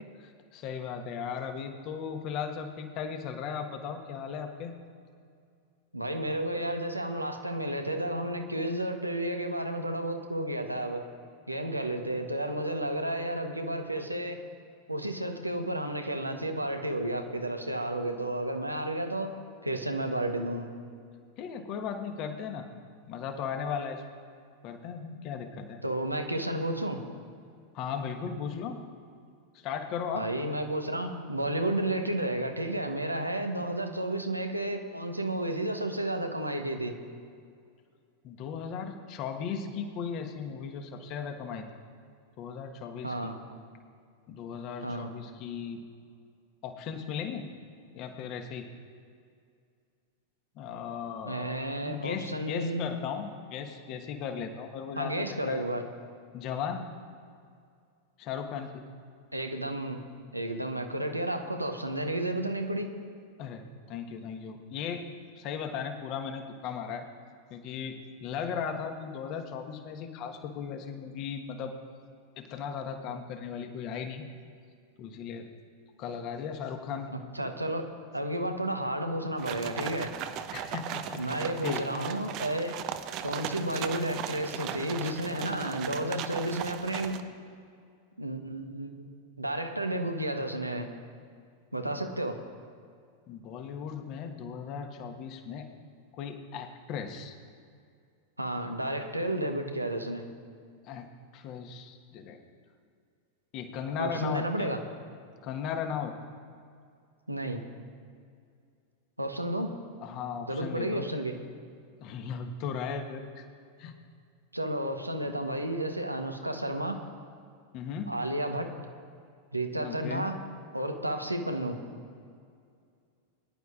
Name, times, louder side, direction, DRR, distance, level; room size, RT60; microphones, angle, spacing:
voice 1, 0.2-4.7 21.4-22.7 23.1-24.0 24.6-25.8 27.7-28.8 29.5-30.3 38.2-41.6 42.4-43.3 44.3-45.8 46.6-47.4 47.9-48.7 50.5-55.6 56.3-56.9 58.2-58.8 63.4-65.0 65.3-67.1 67.5-71.7 72.4-74.2 75.0-75.5 76.0-77.1 80.5-81.9 93.3-95.7 96.1-97.4 100.8-101.1 101.3-102.4 103.5-104.7 105.4-106.1 110.0-111.0 112.0-113.4 113.8-113.9 117.7-118.1 119.8-120.3, left 7 dB, 40° left, 5 dB, 1.3 m, -37 dB
voice 2, 5.9-11.0 11.5-14.4 14.9-19.3 19.6-20.7 25.8-27.0 30.1-36.9 43.0-43.4 44.8-45.1 51.2-52.9 55.0-55.8 59.3-60.0 60.3-62.9 77.1-77.8 78.1-80.1 81.2-82.8 83.2-87.2 88.2-89.1 89.4-90.9 91.7-92.4 98.4-100.2 104.0-104.8 107.3-107.6 109.2-109.7 110.5-111.3 114.5-117.0 118.1-118.7 119.5-120.4 120.7-121.8, right 1 dB, 85° right, 5 dB, 1.1 m, -32 dB
sound 1, 79.4-87.2, right 10 dB, 40° right, 0.7 m, -37 dB
22.5 x 11.0 x 2.5 m, 2.3 s
figure-of-eight pair, 90°, 0 cm